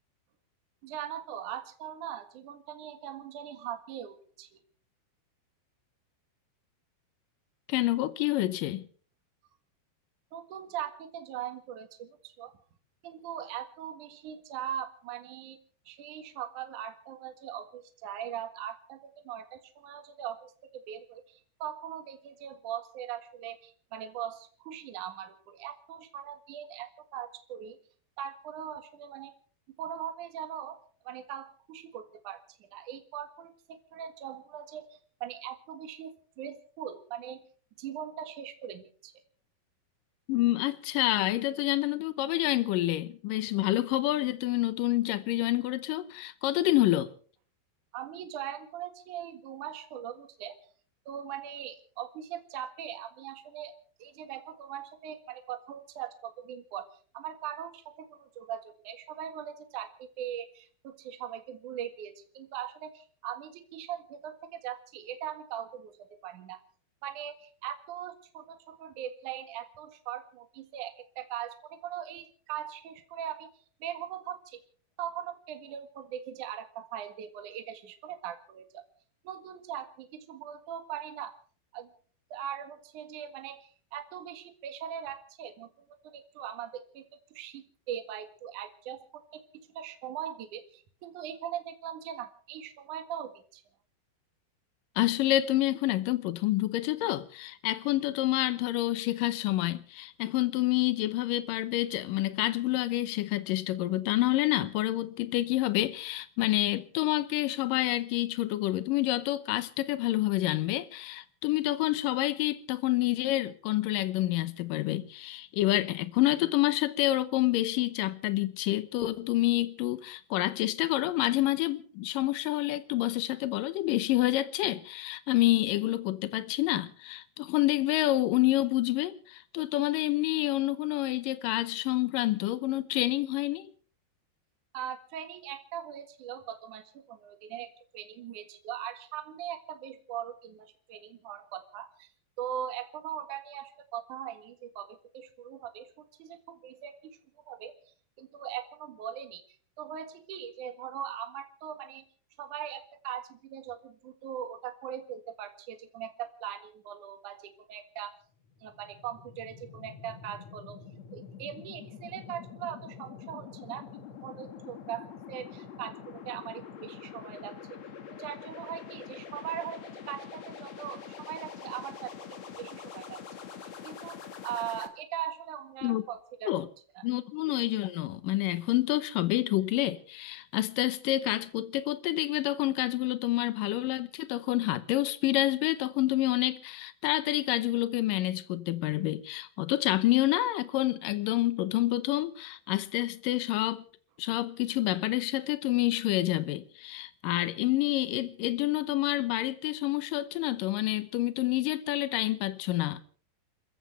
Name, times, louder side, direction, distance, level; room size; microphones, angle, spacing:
voice 1, 0.8-4.6 10.3-12.5 13.0-15.6 15.9-27.8 28.2-29.3 29.8-30.8 31.0-37.4 37.8-39.1 47.9-50.6 51.1-53.7 54.0-56.9 57.1-66.6 67.0-73.5 73.8-74.6 75.0-78.8 79.2-81.3 81.7-81.9 82.3-85.7 86.0-87.0 87.3-89.4 89.7-93.6 134.7-142.1 142.4-147.2 147.5-147.7 148.2-149.4 149.8-152.0 152.4-158.2 158.6-160.8 161.1-163.9 164.2-167.6 168.1-172.2 172.6-173.2 173.6-176.5 177.0-177.1, right 10 dB, 55° right, 2.6 m, -40 dB
voice 2, 7.7-8.8 40.3-47.1 95.0-133.7 175.8-176.0 176.5-176.7 177.0-193.8 194.2-203.0, left 16 dB, 80° left, 2.0 m, -28 dB
sound 1, 158.3-174.9, left 7 dB, 55° left, 2.2 m, -45 dB
29.5 x 15.0 x 3.3 m
omnidirectional pair, 5.1 m